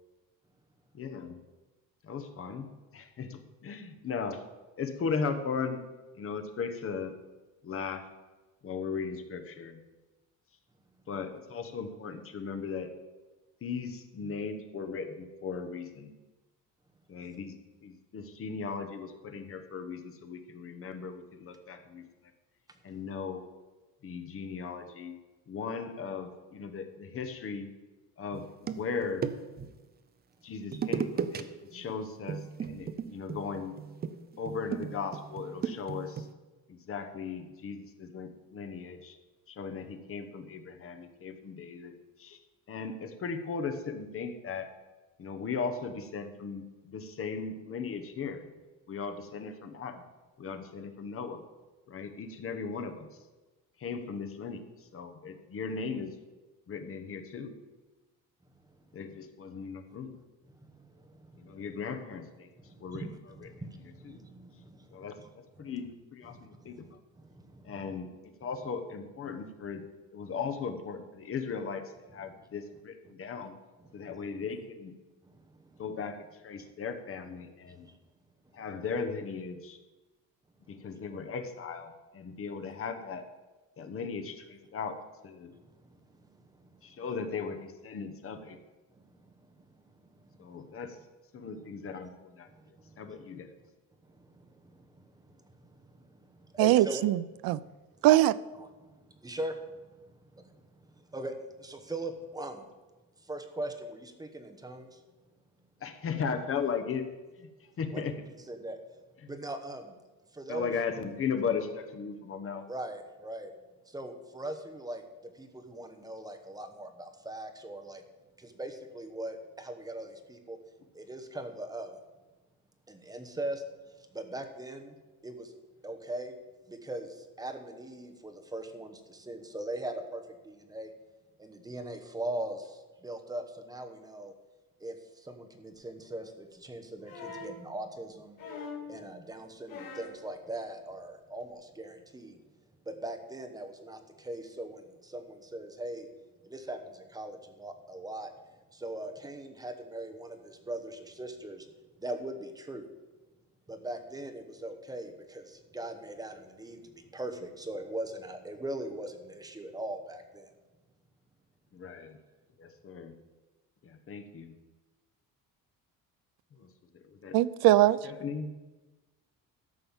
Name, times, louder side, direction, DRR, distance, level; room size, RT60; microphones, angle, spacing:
voice 1, 0.9-1.4 2.0-4.4 4.8-5.8 6.1-7.1 7.6-8.0 8.6-9.8 11.1-12.9 13.6-16.1 17.1-17.6 17.8-22.1 22.8-23.5 24.0-25.2 25.5-27.7 28.2-29.3 30.4-33.8 34.4-36.3 36.7-39.2 39.5-41.9 42.2-42.4 42.7-44.7 45.2-48.5 48.9-50.1 50.4-51.4 51.9-53.1 53.8-56.2 56.7-57.5 58.9-60.1 61.4-62.5 62.8-63.1 63.4-63.5 64.0-64.2 64.9-65.2 65.6-67.0 67.6-69.8 70.1-73.5 73.9-74.9 75.8-77.9 78.5-79.8 80.7-83.2 83.8-85.5 86.8-88.6 90.4-91.0 91.3-92.5 93.0-93.5 105.8-107.1 107.4-107.5 107.8-108.1 109.2-109.3 110.5-112.6 161.7-162.2 162.6-163.2 163.8-164.5 167.2-167.4 167.6-167.7 168.0-168.5, left 5 dB, 40° left, 7 dB, 1.1 m, -37 dB
sound 1, 28.3-29.7 30.7-31.4 31.7-32.0 32.3-36.3, right 7 dB, 30° right, 0.5 m, -36 dB
voice 2, 58.7-59.0 60.7-61.6 62.6-65.3 65.6-65.7 66.3-67.9 69.4-69.5 73.9-74.2 75.2-75.8 77.7-78.0 80.7-80.9 85.5-87.0 88.9-90.7 91.4-91.5 92.5-93.2 94.0-97.0 98.0-98.1 98.6-102.7 103.2-105.0 107.9-108.0 108.5-108.8 109.3-109.9 110.3-110.7 112.7-113.5 113.9-118.0 118.4-120.6 120.9-122.0 122.9-123.6 124.0-125.0 125.2-125.6 125.8-126.4 126.7-130.9 131.4-134.3 134.8-138.4 138.9-142.4 142.8-146.1 146.4-148.3 148.7-151.7 152.0-152.9 153.7-160.5, right 1 dB, 10° right, 5 dB, 1.0 m, -41 dB
voice 3, 96.6-97.6 98.0-98.4 167.3-168.0, right 15 dB, 85° right, 18 dB, 0.5 m, -22 dB
sound 2, 137.0-137.6 138.4-138.9 139.7-140.2 141.4-141.5, left 4 dB, 80° left, 3.2 m, -42 dB
13.5 x 5.5 x 7.2 m, 1.2 s
cardioid pair, 160°, 35 cm